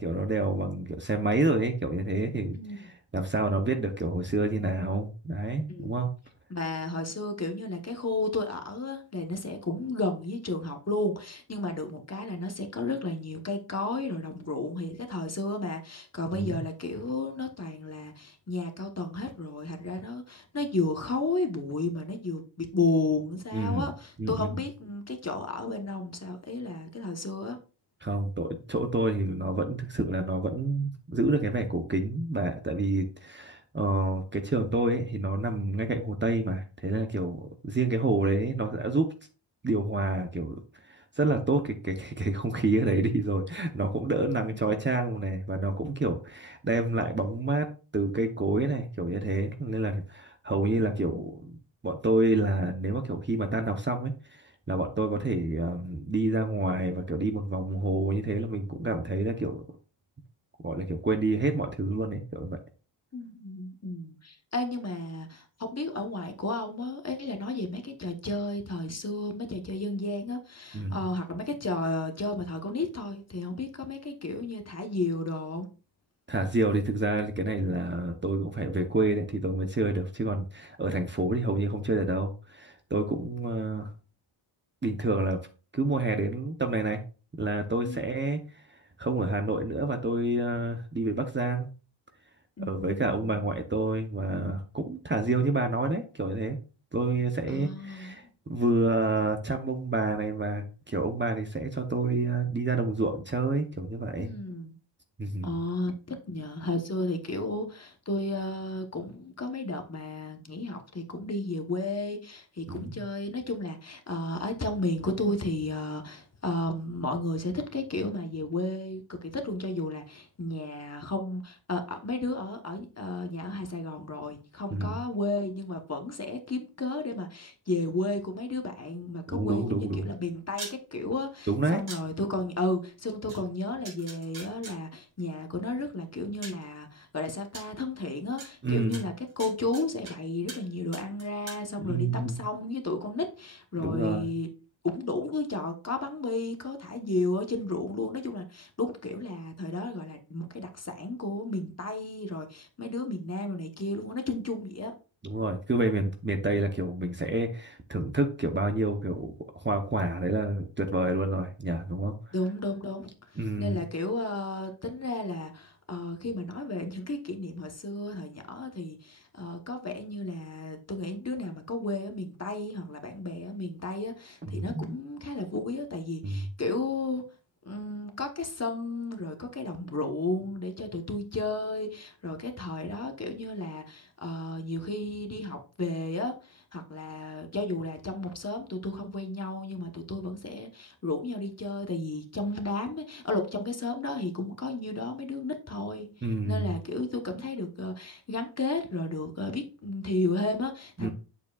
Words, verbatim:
kiểu nó đèo bằng kiểu xe máy rồi ấy, kiểu như thế thì Ừ. làm sao nó biết được kiểu hồi xưa như nào đấy, Ừ. đúng không? Mà hồi xưa kiểu như là cái khu tôi ở á, là nó sẽ cũng gần với trường học luôn, nhưng mà được một cái là nó sẽ có rất là nhiều cây cối rồi đồng ruộng thì cái thời xưa mà, còn bây giờ Ừ. là kiểu nó toàn là nhà cao tầng hết rồi, thành ra nó nó vừa khói bụi mà nó vừa bị buồn Ừ. sao á. Ừ. Tôi không Ừ. biết cái chỗ ở bên ông sao, ý là cái thời xưa á. Không, tổ, chỗ tôi thì nó vẫn thực sự là nó vẫn giữ được cái vẻ cổ kính, và tại vì ờ, cái trường tôi ấy thì nó nằm ngay cạnh hồ Tây mà, thế là kiểu riêng cái hồ đấy nó đã giúp điều hòa kiểu rất là tốt cái cái cái, cái không khí ở đấy đi rồi, nó cũng đỡ nắng chói chang này, và nó cũng kiểu đem lại bóng mát từ cây cối này kiểu như thế, nên là hầu như là kiểu bọn tôi là nếu mà kiểu khi mà tan học xong ấy là bọn tôi có thể ờ, đi ra ngoài và kiểu đi một vòng hồ như thế là mình cũng cảm thấy là kiểu gọi là kiểu quên đi hết mọi thứ luôn ấy, kiểu vậy. Ừ, ừ. Ê, nhưng mà không biết ở ngoài của ông á, ý là nói về mấy cái trò chơi thời xưa, mấy trò chơi dân gian á, Ừ. ờ, hoặc là mấy cái trò chơi mà thời con nít thôi, thì không biết có mấy cái kiểu như thả diều đồ không? Thả diều thì thực ra thì cái này là tôi cũng phải về quê đấy thì tôi mới chơi được, chứ còn ở thành phố thì hầu như không chơi được đâu. Tôi cũng ờ, bình thường là cứ mùa hè đến tầm này này là tôi Ừ. sẽ không ở Hà Nội nữa, và tôi ờ, đi về Bắc Giang Ừ. ở với cả ông bà ngoại tôi, và cũng thả diều như bà nói đấy kiểu như thế. Tôi Ờ. sẽ vừa chăm ông bà này, và kiểu ông bà thì sẽ cho tôi ờ, đi ra đồng ruộng chơi kiểu như Ừ. vậy. Ờ, thích nhờ. Hồi xưa thì kiểu tôi ờ, cũng có mấy đợt mà nghỉ học thì cũng đi về quê, thì cũng chơi. Nói chung là ờ, ở trong miền của tôi thì ờ, ờ, mọi người sẽ thích cái kiểu mà về quê cực kỳ thích luôn, cho dù là nhà không ờ, ở- mấy đứa ở ở ờ, nhà ở Hà Sài Gòn rồi không Ừ. có quê, nhưng mà vẫn sẽ kiếm cớ để mà về quê của mấy đứa bạn mà có Đúng quê đúng giống như đúng kiểu là đúng, miền Tây các kiểu á. đúng đấy. Xong rồi tôi còn ừ xong tôi còn nhớ là về á, là nhà của nó rất là kiểu như là gọi là sao ta, thân thiện á, kiểu Ừ. như là các cô chú sẽ bày rất là nhiều đồ ăn ra, xong rồi đi tắm Ừ. sông với tụi con nít, Đúng rồi rồi. cũng đủ thứ trò, có bắn bi, có thả diều ở trên ruộng luôn. Nói chung là đúng kiểu là thời đó gọi là một cái đặc sản của miền Tây rồi mấy đứa miền Nam rồi này kia luôn á, nó chung chung vậy á. Đúng rồi, cứ về miền miền Tây là kiểu mình sẽ thưởng thức kiểu bao nhiêu kiểu hoa quả đấy là tuyệt vời luôn rồi nhỉ, đúng không? Đúng đúng đúng. Ừ. Nên là kiểu ờ, tính ra là ờ, khi mà nói về những cái kỷ niệm hồi xưa thời nhỏ thì ờ, có vẻ như là tôi nghĩ đứa nào mà có quê ở miền Tây hoặc là bạn bè ở miền Tây á, Ừ. thì nó cũng khá là vui á, tại vì Ừ. kiểu ừm, có cái sân rồi có cái đồng ruộng để cho tụi tôi chơi, rồi cái thời đó kiểu như là ờ, nhiều khi đi học về á, hoặc là cho dù là trong một xóm tụi tôi không quen nhau nhưng mà tụi tôi vẫn sẽ rủ nhau đi chơi, tại vì trong đám ấy, ở lục trong cái xóm đó thì cũng có nhiêu đó mấy đứa nít thôi, Ừ. nên là kiểu tôi cảm thấy được ờ, gắn kết rồi được ờ, biết thìu thêm á. Ừ.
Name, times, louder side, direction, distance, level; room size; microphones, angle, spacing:
voice 1, 0.0-6.1 16.3-16.6 23.5-23.9 24.2-24.6 28.0-39.1 39.6-40.6 40.9-47.7 47.9-51.6 51.8-59.6 60.6-62.6 70.7-71.0 76.3-83.9 84.8-85.4 85.7-87.0 87.3-88.4 89.0-91.7 92.6-96.6 96.9-104.3 105.2-105.6 112.7-113.0 124.7-125.0 129.3-130.1 131.5-131.8 138.6-139.0 141.8-142.4 143.8-144.3 155.2-162.1 163.4-163.8 174.5-175.0 176.2-176.4 196.2-196.7 201.0-201.1, right 2 dB, 25° right, 0.8 m, -28 dB
voice 2, 5.7-6.0 6.5-27.6 44.4-44.8 63.1-75.7 87.8-88.1 92.6-93.2 97.5-98.2 104.2-104.7 105.4-105.9 106.3-144.5 144.8-154.9 162.3-163.1 163.3-177.2 177.6-201.1, left 2 dB, 30° left, 1.1 m, -33 dB
sound 1, 130.5-130.7 131.9-132.0 133.3-133.4 133.8-134.7 135.8-135.9 136.4-136.6 137.5-137.6 138.4-138.5 138.9-140.1 140.5-140.7 140.9-141.6, right 3 dB, 70° right, 3.2 m, -41 dB
8.2 x 6.9 x 2.4 m
wide cardioid pair, 105°, 49 cm